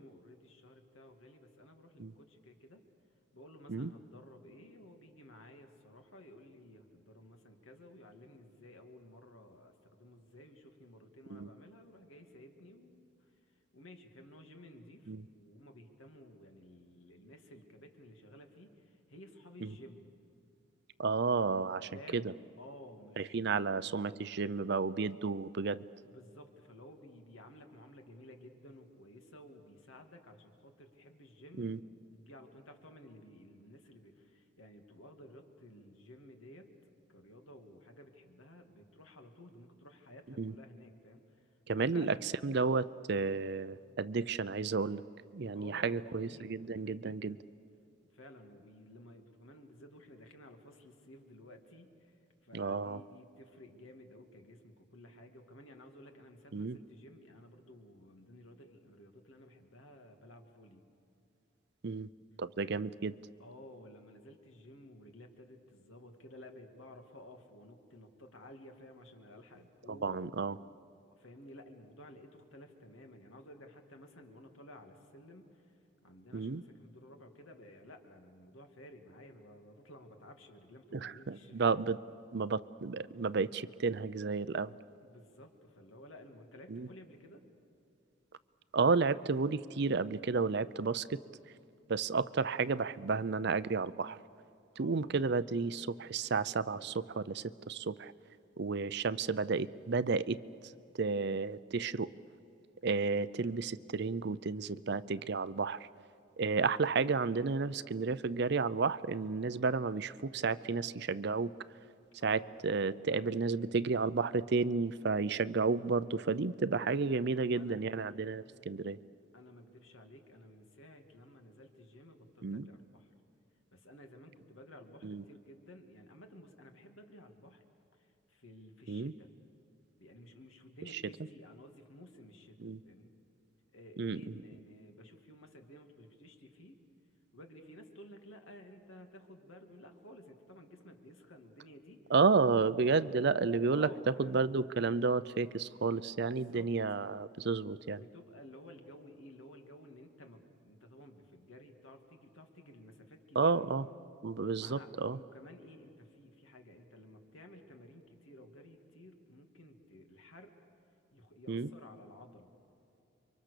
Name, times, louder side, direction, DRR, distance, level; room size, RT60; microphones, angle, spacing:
voice 1, 0.0-2.8 3.3-13.3 13.7-20.1 21.9-22.2 22.6-23.7 26.0-36.7 37.1-41.5 41.7-42.2 45.5-47.5 48.1-60.8 62.7-62.9 63.4-70.3 71.1-81.8 85.0-87.4 94.8-95.4 96.5-97.1 102.9-103.7 112.2-112.5 113.1-113.6 117.3-117.8 119.3-123.1 123.7-127.6 127.9-129.3 130.0-133.1 133.7-136.8 137.3-142.0 143.6-144.4 146.3-146.7 148.0-153.7 154.3-160.5 161.1-162.5, left 1 dB, 75° left, 4 dB, 2.5 m, -55 dB
voice 2, 21.0-22.3 23.2-25.8 31.6-31.8 40.4-40.5 41.7-42.2 42.4-45.0 45.3-47.3 52.5-53.0 56.5-56.8 61.8-62.1 62.4-63.1 69.9-70.5 76.3-76.6 80.9-82.0 82.3-84.7 86.7-86.9 88.7-91.2 91.9-94.2 94.8-98.1 98.6-100.7 101.0-102.1 102.8-105.9 106.4-111.5 112.2-119.0 122.4-122.7 125.0-125.2 128.9-129.1 132.6-132.8 134.0-134.2 142.1-143.9 144.2-148.0 153.4-153.8 154.2-155.2 161.5-161.7, right 4 dB, 55° right, 16 dB, 0.6 m, -32 dB
30.0 x 24.5 x 6.7 m, 2.8 s
head